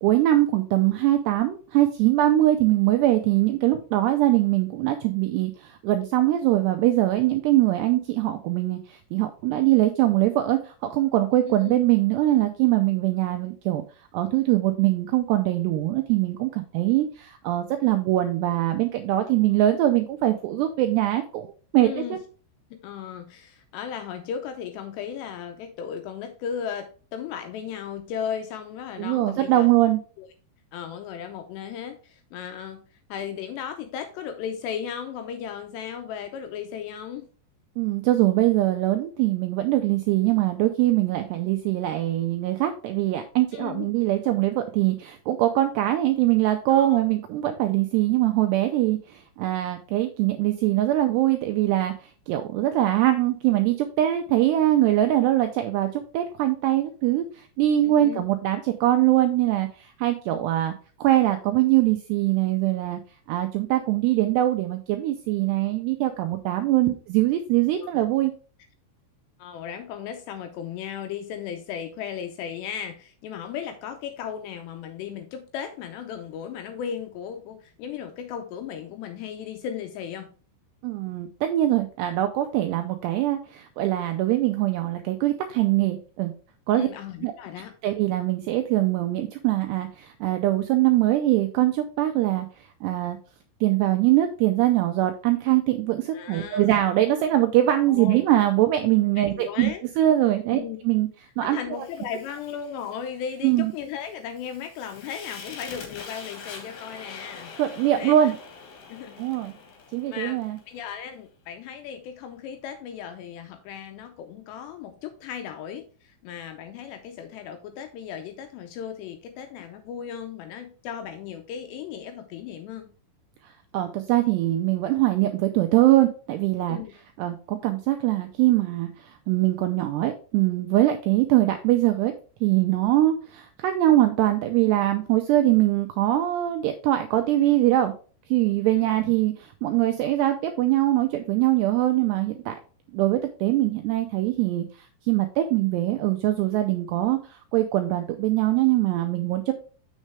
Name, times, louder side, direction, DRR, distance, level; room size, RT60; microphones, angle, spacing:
voice 1, 0.0-13.8 14.1-21.5 21.7-22.2 29.0-30.0 37.8-51.9 52.3-60.7 61.0-63.0 63.3-68.3 80.8-86.3 86.7-86.9 87.2-87.3 87.8-93.2 93.6-99.7 100.0-101.1 101.4-101.6 103.4-103.7 107.6-108.3 109.2-109.5 109.9-110.6 123.4-126.8 127.2-132.1 132.4-137.9 138.3-142.5 142.9-149.5, right 14 dB, 90° right, 6 dB, 2.4 m, -22 dB
voice 2, 21.8-22.2 22.7-29.7 30.2-30.3 30.7-32.8 33.1-37.3 43.5-43.9 46.7-47.0 57.8-58.2 66.7-67.0 67.8-67.9 69.4-80.3 86.7-87.7 96.1-96.8 97.9-98.2 99.2-99.8 100.5-100.8 101.4-107.6 108.0-108.3 108.9-109.2 110.1-122.9 126.7-126.9 138.8-139.1, left 8 dB, 85° left, 6 dB, 2.6 m, -36 dB
Fire, 101.7-111.0, left 5 dB, 60° left, 2.6 m, -44 dB
7.3 x 6.3 x 3.3 m, 0.38 s
omnidirectional pair, 5.4 m